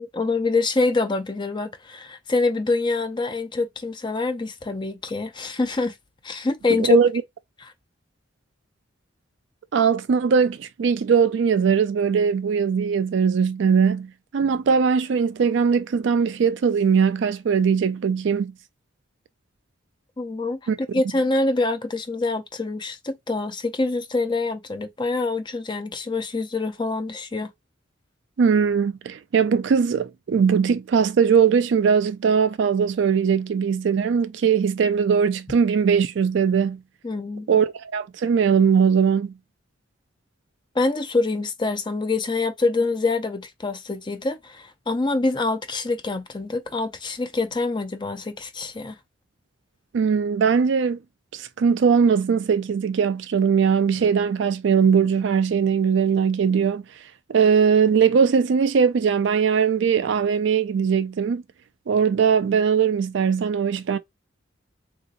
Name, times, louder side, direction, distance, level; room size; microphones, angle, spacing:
voice 1, 0.0-5.9 6.2-7.0 7.6-7.7 20.2-20.6 20.9-27.5 37.0-37.5 40.7-49.0, left 3 dB, 25° left, 0.5 m, -25 dB
voice 2, 6.8-7.1 9.7-18.5 20.7-20.8 28.4-36.8 37.5-39.3 49.9-51.0 51.3-56.8 57.3-61.4 61.9-64.0, right 6 dB, 60° right, 0.4 m, -20 dB
3.7 x 2.8 x 2.4 m
head